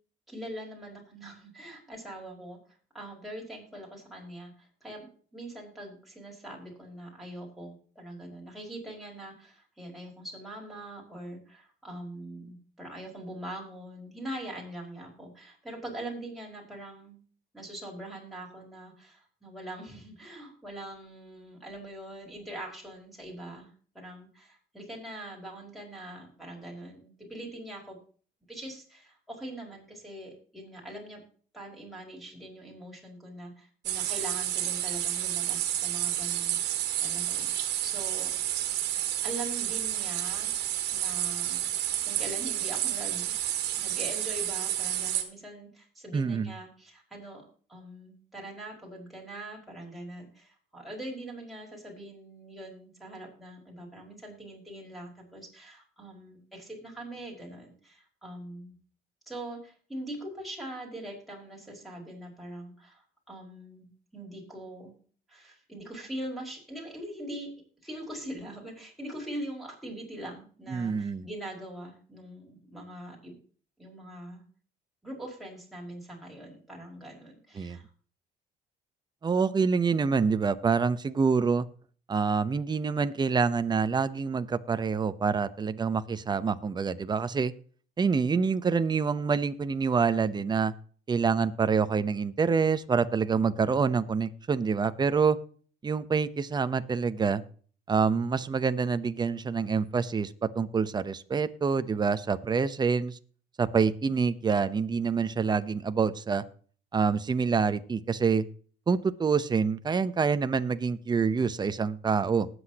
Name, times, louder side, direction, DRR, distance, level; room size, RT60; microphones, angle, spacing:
voice 1, 0.3-2.6 2.9-5.1 5.3-17.2 17.5-23.7 23.9-28.0 28.5-31.2 31.5-38.3 39.2-41.7 42.1-43.4 43.8-58.8 59.3-63.0 63.3-65.0 65.3-67.5 67.8-73.3 73.8-74.4 75.0-77.9, right 1 dB, ahead, -3 dB, 5.2 m, -42 dB
sound 1, 33.8-45.2, right 12 dB, 85° right, 1.8 m, -30 dB
voice 2, 46.1-46.5 70.7-71.3 77.5-77.8 79.2-81.7 82.1-87.5 88.0-90.7 91.1-95.4 95.8-97.4 97.9-103.2 103.6-106.4 106.9-108.4 108.9-112.5, right 5 dB, 25° right, 12 dB, 0.8 m, -26 dB
20.0 x 8.0 x 2.9 m, 0.43 s
cardioid pair, 110°, 17 cm